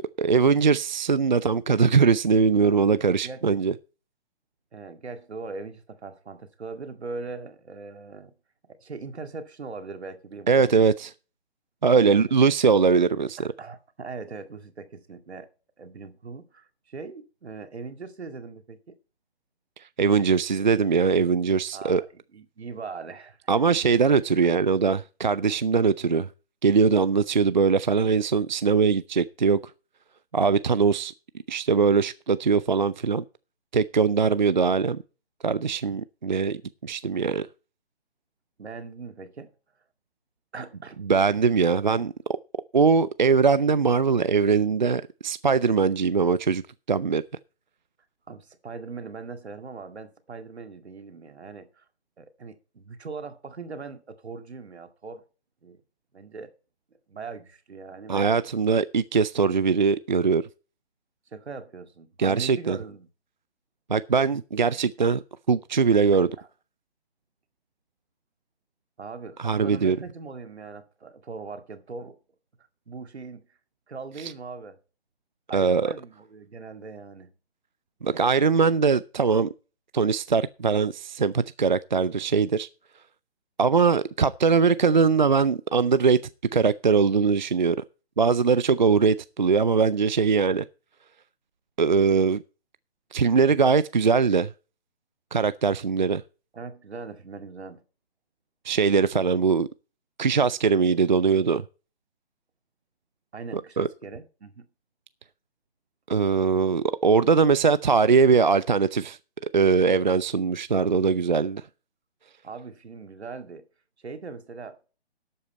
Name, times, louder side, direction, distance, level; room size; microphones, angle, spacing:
voice 1, 0.2-3.7 10.5-11.1 11.8-13.4 20.0-22.0 23.5-26.3 26.6-29.6 30.3-31.1 31.5-33.2 33.7-35.0 35.4-37.5 41.1-42.1 42.7-46.6 46.9-47.2 58.1-60.5 62.2-62.8 63.9-65.2 65.5-66.3 69.4-70.0 75.5-75.9 78.0-79.5 79.9-82.7 83.6-86.2 86.5-87.8 88.2-90.6 91.8-92.4 93.1-94.5 95.3-96.2 98.6-99.7 100.2-101.6 103.5-103.9 106.1-109.2 109.5-111.6, right 5 dB, 45° right, 0.4 m, -21 dB
voice 2, 3.2-3.6 4.7-8.3 8.7-10.9 11.9-12.2 13.4-15.5 15.8-19.0 21.7-23.4 38.6-39.5 40.5-41.0 48.3-51.8 52.2-55.2 55.6-55.8 56.1-56.5 57.1-58.3 61.3-63.1 66.1-66.5 69.0-72.2 72.9-73.5 73.9-74.8 75.5-77.3 96.5-97.8 103.3-104.7 112.4-113.7 114.0-114.9, right 4 dB, 75° right, 2.2 m, -40 dB
12.0 x 8.3 x 4.4 m
hypercardioid pair, 170°, 33 cm